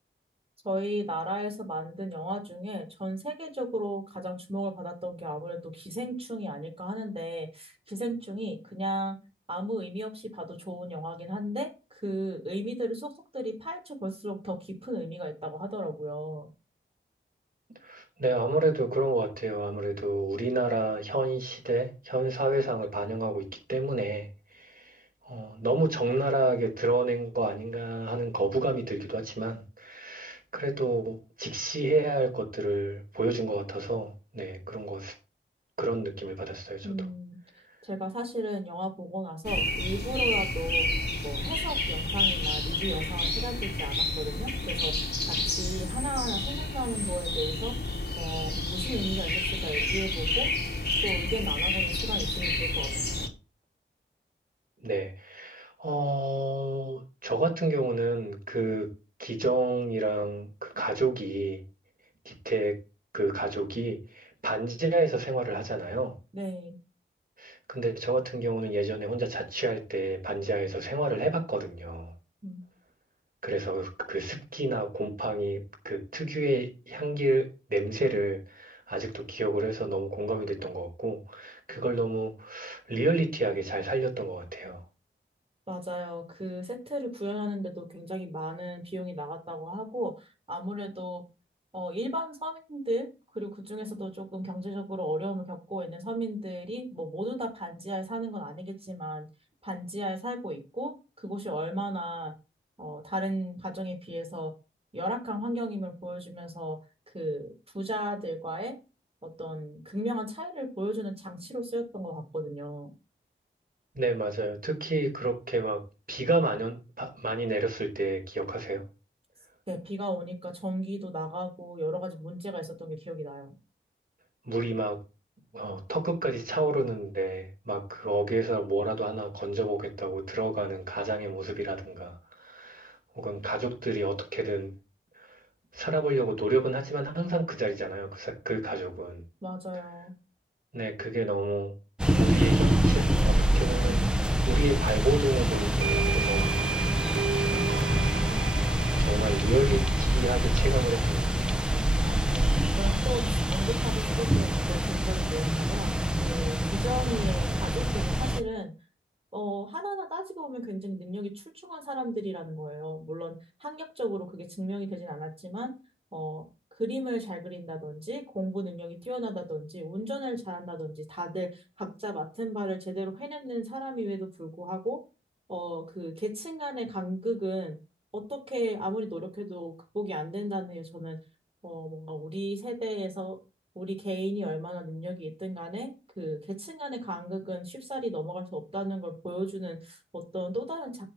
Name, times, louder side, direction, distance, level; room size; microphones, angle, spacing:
voice 1, 0.6-9.2 9.5-16.5 36.8-37.4 37.8-40.9 41.2-50.5 51.0-53.3 66.3-66.8 72.4-72.6 85.7-91.2 91.7-99.3 99.6-102.3 102.8-104.5 104.9-106.8 107.1-108.8 109.2-112.9 119.7-123.5 139.4-140.1 143.8-144.3 152.0-158.7 159.3-165.7 166.1-166.5 166.7-175.0 175.5-177.8 178.1-181.2 181.6-183.4 183.7-191.0, equal, 30° right, 4.8 m, -35 dB
voice 2, 17.8-35.1 35.8-36.9 54.8-58.9 59.2-61.6 62.2-62.7 63.1-66.1 67.4-72.1 73.4-84.8 113.9-115.8 116.1-118.8 124.4-125.0 125.5-134.7 135.1-135.4 135.7-139.2 140.7-141.7 142.2-144.0 144.4-147.1 147.4-147.9 149.0-151.6, right 2 dB, 45° right, 4.9 m, -30 dB
sound 1, 39.4-53.3, left 2 dB, 55° left, 3.5 m, -30 dB
sound 2, 142.0-158.4, equal, 5° right, 1.5 m, -25 dB
sound 3, 144.9-145.0 145.8-153.8, right 6 dB, 80° right, 0.6 m, -35 dB
9.7 x 7.9 x 4.6 m
wide cardioid pair, 45°, 20 cm